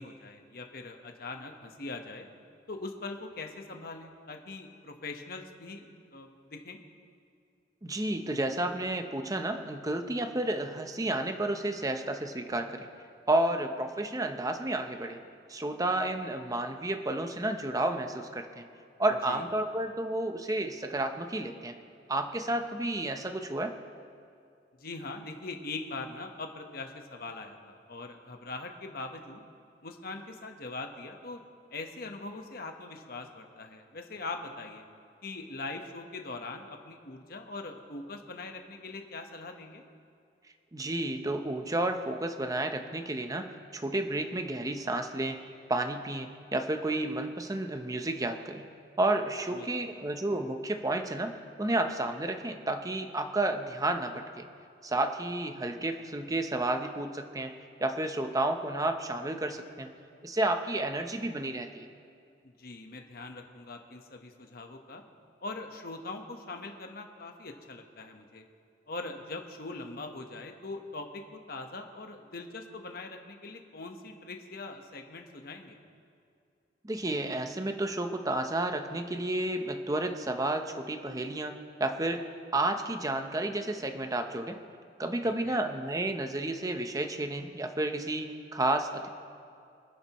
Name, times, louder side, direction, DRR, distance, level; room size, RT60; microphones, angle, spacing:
voice 1, 0.0-2.3 2.7-6.8 19.3-19.4 24.8-29.4 29.8-31.4 31.7-34.8 35.2-39.8 49.5-50.0 62.6-65.0 65.4-68.4 68.9-75.8 85.2-85.6, left 3 dB, 55° left, 4 dB, 1.2 m, -42 dB
voice 2, 7.8-12.9 13.3-15.2 15.5-18.6 19.0-21.8 22.1-23.7 40.7-45.4 45.7-48.7 49.0-51.3 51.6-54.5 54.8-57.5 57.8-59.9 60.2-61.9 76.8-82.2 82.5-84.6 85.0-89.1, right 2 dB, 20° right, 6 dB, 0.8 m, -31 dB
25.0 x 10.0 x 3.1 m, 2.4 s
head